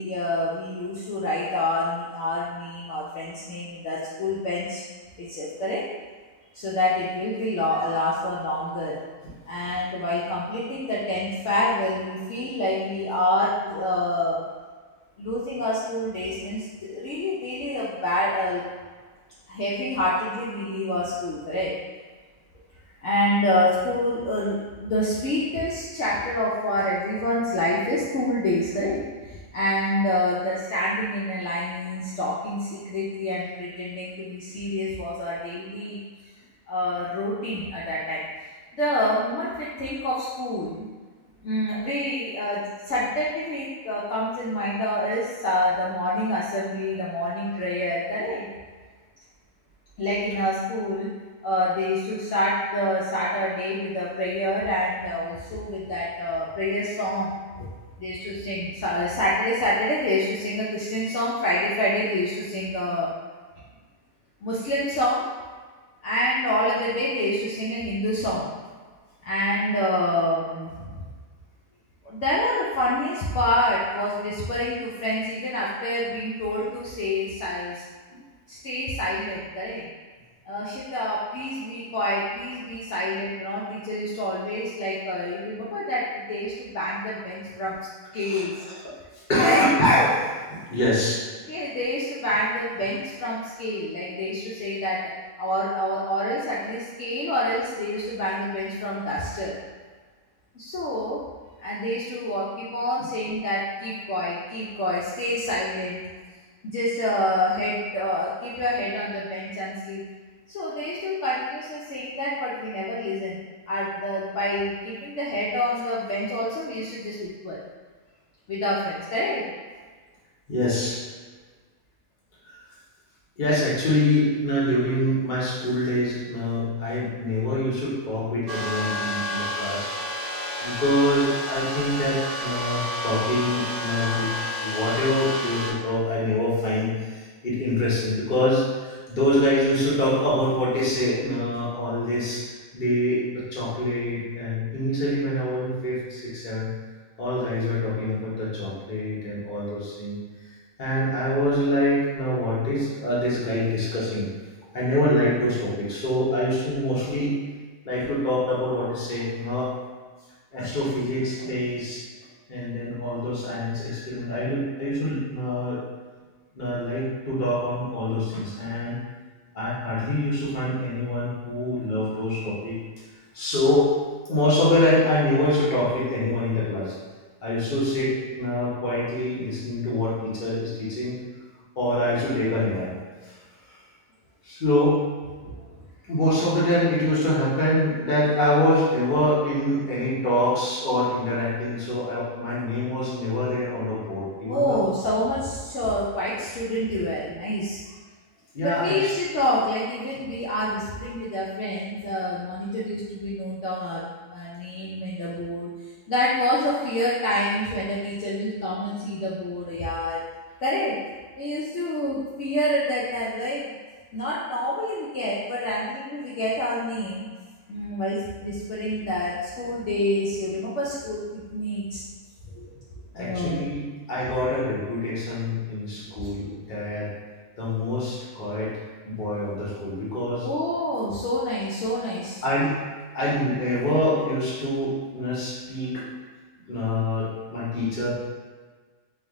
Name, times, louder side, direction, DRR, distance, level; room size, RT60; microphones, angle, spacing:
voice 1, 0.0-4.8 5.2-5.8 6.5-9.0 9.5-14.4 15.2-18.6 19.5-21.7 23.0-29.0 29.3-36.0 36.7-38.2 38.7-40.9 41.4-48.5 50.0-51.1 51.4-57.7 58.0-63.1 64.4-65.3 66.0-68.5 69.2-70.9 72.0-77.8 78.5-79.9 80.5-87.7 88.1-88.5 89.4-89.6 91.5-95.0 95.4-99.5 100.5-101.2 101.6-106.0 106.6-110.0 110.5-113.4 113.7-117.6 118.5-119.4 185.4-185.6 194.5-197.8 198.6-204.0 204.3-205.7 206.1-210.2 210.6-210.9 211.3-213.8 214.1-217.3 217.7-222.0 222.6-222.7 223.1-223.6 226.1-226.3 230.4-232.4, left 1 dB, 65° left, -7 dB, 0.9 m, -27 dB
voice 2, 88.2-88.8 89.3-91.2 92.3-92.4 120.5-121.0 123.4-129.9 130.6-134.3 134.6-142.5 142.7-146.7 147.2-150.2 150.8-154.2 154.7-157.3 157.8-159.7 160.5-162.0 162.5-165.8 166.5-169.0 169.5-172.8 173.3-174.0 174.3-176.9 177.4-181.2 181.8-182.9 183.2-183.3 184.4-185.0 186.0-194.8 198.5-199.1 223.1-227.1 227.6-228.7 229.1-230.5 232.4-232.8 233.1-236.0 236.7-238.1, left 1 dB, 40° left, -7 dB, 1.0 m, -25 dB
sound 1, 128.5-135.7, left 1 dB, 60° right, 0.4 m, -30 dB
3.5 x 2.4 x 3.5 m, 1.4 s
omnidirectional pair, 1.5 m